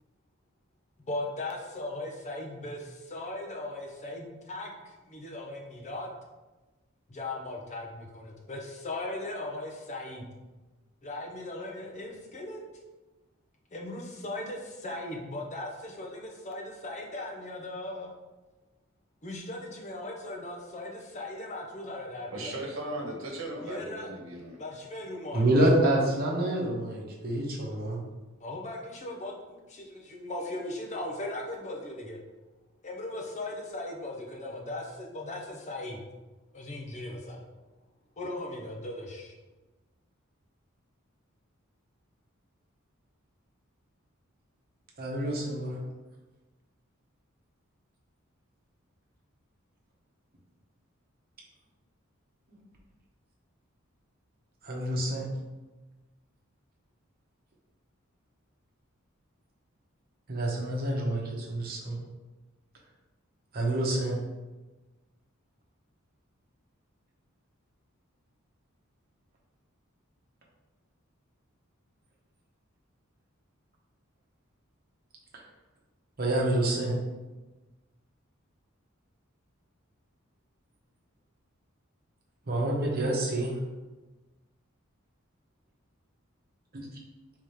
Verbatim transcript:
با دست آقای سعید به ساید آقای سعید تک میدید آقای میلاد. جمال تک میکنه به ساید آقای سعید. رای میدید آقای میلاد. اسکلت امروز ساید سعید با دستش بوده که ساید سعید در میاد. گوش دادی چی میگه آقای سایدان؟ ساید سعید مطرود داره در میاد. اشاره خانمانده تا چرا میاد بیرون؟ بچه به رو مایک میلاد اصلا نه رو مایک به هیچ عنوان. آقا بگیشه با مافیا میشه دانفر نکنید بازی رو دیگه. امروز با ساید سعید بازی کنید آقا. دست با دست سعید بازی اینجوری مثلا. برو آقا میلاد داداش. امیر حسین برو. امیر حسین لازم نزنی رو مایکتون دوستان. امیر حسین باید امیر حسین محمد مهدی هستی؟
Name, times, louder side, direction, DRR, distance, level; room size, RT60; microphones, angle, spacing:
voice 1, 1.1-6.1 7.1-10.3 11.0-12.6 13.7-18.1 19.2-22.5 23.6-24.1 24.6-25.5 28.4-32.2 32.8-36.0 36.5-37.4 38.2-39.3, left 2 dB, 35° left, 0 dB, 0.7 m, -38 dB
voice 2, 22.3-24.6, right 1 dB, 75° right, -1 dB, 1.1 m, -37 dB
voice 3, 25.3-28.0 45.0-45.8 52.5-52.6 54.6-55.3 60.3-62.0 63.5-64.2 76.2-76.9 82.5-83.5 86.7-86.9, right 1 dB, 50° right, -2 dB, 1.0 m, -27 dB
3.7 x 3.0 x 4.9 m, 1.2 s
head